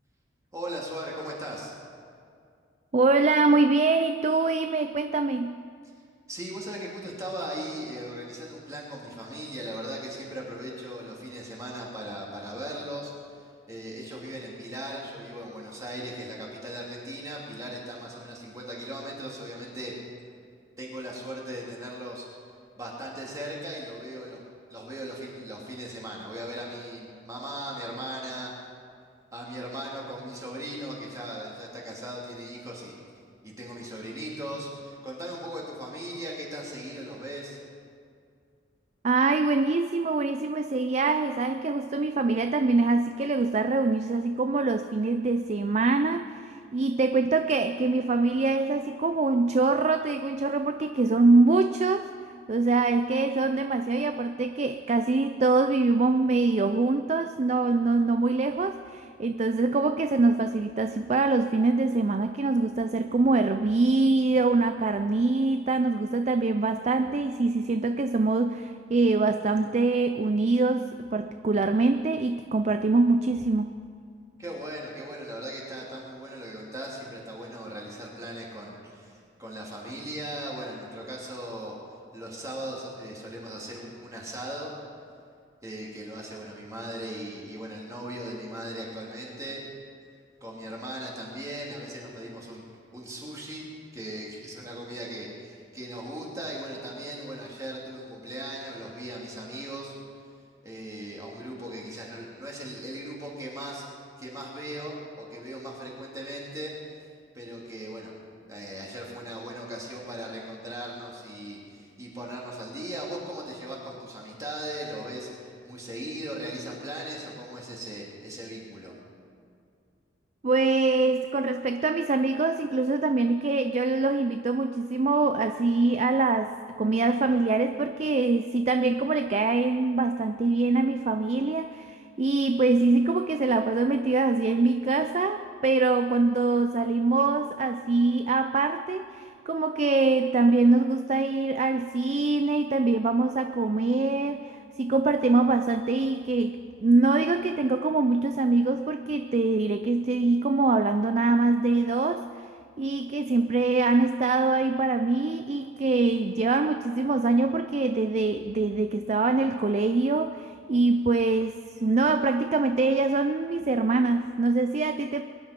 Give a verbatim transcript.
Hola, Suar, ¿cómo estás? Hola, muy bien. ¿Y tú? Dime, cuéntame. Sí, vos sabés que justo estaba ahí eh, organizando un plan con mi familia. La verdad que siempre aprovecho los fines de semana para, para verlos. Eh, ellos viven en Pilar, yo vivo en Buenos Aires, que es la capital de Argentina. Pilar está más o menos cincuenta kilómetros. Obviamente tengo la suerte de tenerlos bastante cerca y los veo, los, los veo los, fin- los fines de semana. Voy a ver a mi mamá, a mi hermana, a mi hermano con mi sobrino, que ya, ya está casado, tiene hijos y, y tengo mis sobrinitos. Contame un poco de tu familia, qué tan seguido los ves. Ay, buenísimo, buenísimo ese viaje. Sabes que justo mi familia también es así que le gusta reunirse así como los fines de semana. Y te cuento que, que mi familia es así como un chorro, te digo un chorro porque que son muchos. O sea, es que son demasiado y aparte que casi todos vivimos medio juntos, no, no, no muy lejos. Entonces como que se nos facilita así para los fines de semana que nos gusta hacer como hervido, una carnita, nos gusta también bastante y sí, sí siento que somos eh, bastante unidos particularmente y que compartimos muchísimo. Qué bueno, qué bueno, la verdad que está, está muy bueno lo que contás, siempre está bueno realizar planes con, con la familia. Bueno, en nuestro caso, los sábados eh, solemos hacer un, un asado, eh, que lo hace, bueno, mi madre y, y, bueno, el novio de mi madre actualmente. Con mi hermana también, a veces nos pedimos un, un sushi, que, que es una comida que, que nos gusta. Y bueno, también, bueno, ayer tuve un cumpleaños, los vi a mis amigos, eh, a un grupo que quizás no, no es el, el grupo que más, que más veo o que veo más frecuentemente, pero que bueno, eh, ayer fue una buena ocasión para reencontrarnos y, y ponernos al día. ¿Vos cómo te llevas con tus amistades? ¿Lo ves muy seguido? ¿Realizan planes o cómo es ese, ese vínculo? Pues con respecto a mis amigos, incluso también que yo los invito muchísimo así a las comidas familiares porque sí también como le caen bastante bien a mi familia y pues sí, sí como que se la pasan metidas así en mi casa, pero cuando salimos así aparte, como que también nos gusta ir al cine y también vamos a comer, sí compartimos bastante y que no digo que tengo como muchos amigos porque te diré que estoy como hablando nada más de dos y que siempre han estado ahí para mí y que llevan muchísimos años porque desde, desde que estaba en el colegio y pues no, prácticamente ellas son mis hermanas. No sé si a ti te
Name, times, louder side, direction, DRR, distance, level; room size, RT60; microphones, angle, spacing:
voice 1, 0.5-1.7 6.3-13.1 13.7-19.9 20.8-22.3 22.8-24.4 24.7-28.5 29.3-33.0 33.4-37.6 74.4-81.7 82.1-84.7 85.6-89.6 90.4-92.6 92.9-99.9 100.6-103.8 104.2-107.1 107.3-108.1 108.5-118.9, right 1 dB, 20° right, -3 dB, 2.8 m, -38 dB
voice 2, 2.9-5.6 39.0-52.1 52.5-73.7 120.4-152.5 152.8-165.2, right 3 dB, 35° right, 9 dB, 0.4 m, -24 dB
22.5 x 11.0 x 5.2 m, 2.3 s
head